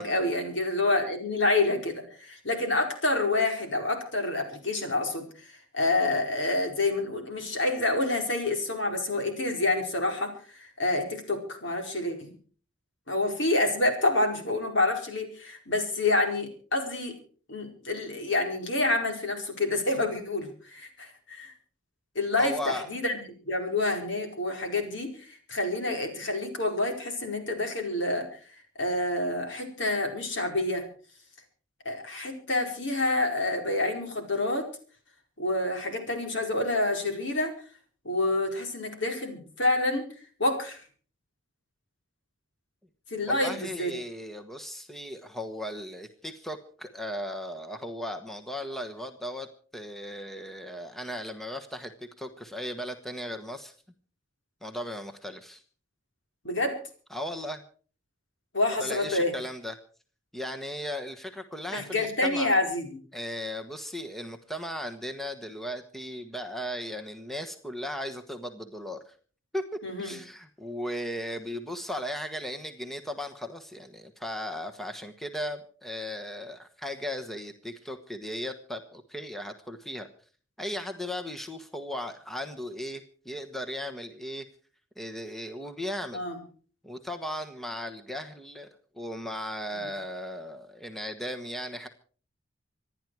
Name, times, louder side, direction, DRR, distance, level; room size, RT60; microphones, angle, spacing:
voice 1, 0.0-12.3 13.1-17.1 17.5-21.5 22.1-28.4 28.8-30.9 31.8-34.6 35.4-37.5 38.0-40.0 40.4-40.8 43.1-43.9 56.4-56.8 58.5-59.3 61.7-63.0 69.8-70.2 86.1-86.4, left 2 dB, 65° left, 4 dB, 4.7 m, -28 dB
voice 2, 22.4-22.9 43.3-49.5 49.7-53.7 54.6-55.6 57.1-57.6 58.8-59.8 60.3-62.5 63.1-69.0 69.5-69.6 70.0-80.1 80.6-84.4 85.0-86.2 86.8-88.7 88.9-91.9, equal, ahead, 5 dB, 1.2 m, -36 dB
26.0 x 10.5 x 4.7 m, 0.42 s
head